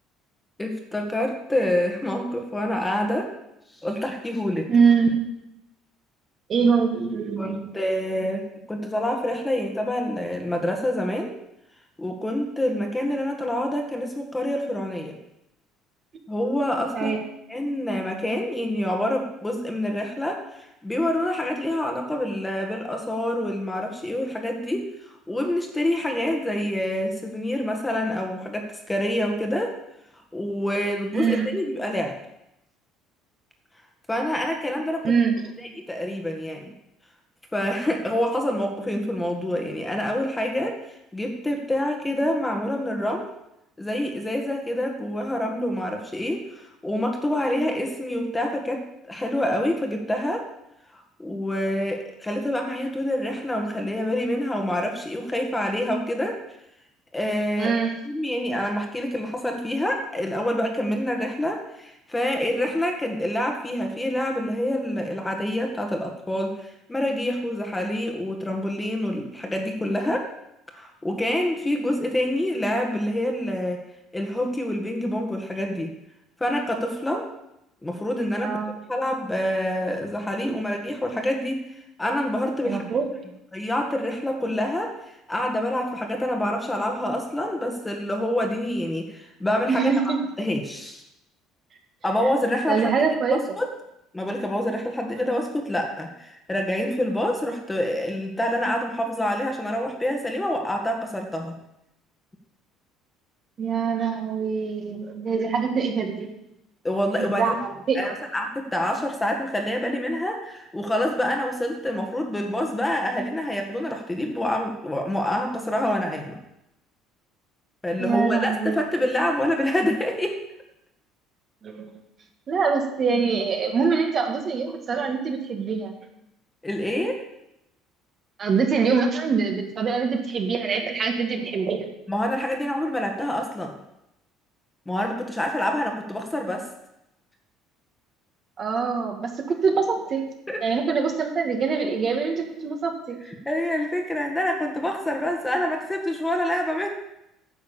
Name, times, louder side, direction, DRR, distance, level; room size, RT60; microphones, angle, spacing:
voice 1, 0.6-3.3 3.8-4.7 7.4-11.3 12.0-15.2 16.3-17.2 17.5-29.8 30.3-32.2 34.1-35.2 35.6-36.7 37.5-40.8 41.1-43.3 43.8-50.4 50.9-56.4 57.1-57.7 58.1-70.3 70.7-73.8 74.1-75.9 76.4-77.3 77.8-78.6 78.9-81.6 82.0-82.8 83.5-84.9 85.3-91.0 92.0-93.0 93.3-93.7 94.1-101.6 106.8-107.5 108.0-116.4 117.8-120.4 126.6-127.2 132.1-133.8 134.9-136.7 140.5-140.7 143.5-146.9, left 1 dB, 10° left, 3 dB, 1.8 m, -27 dB
voice 2, 4.7-5.2 6.5-7.7 16.9-17.2 31.1-31.5 35.0-35.5 57.6-58.0 78.4-78.8 80.4-80.5 82.6-83.1 89.7-90.2 92.7-93.4 103.6-106.3 107.4-108.0 118.0-118.8 121.6-122.0 122.5-125.9 128.4-131.9 138.6-140.2 140.6-143.2, right 5 dB, 40° right, 3 dB, 1.8 m, -24 dB
10.0 x 6.6 x 6.9 m, 0.84 s
cardioid pair, 115°, 0 cm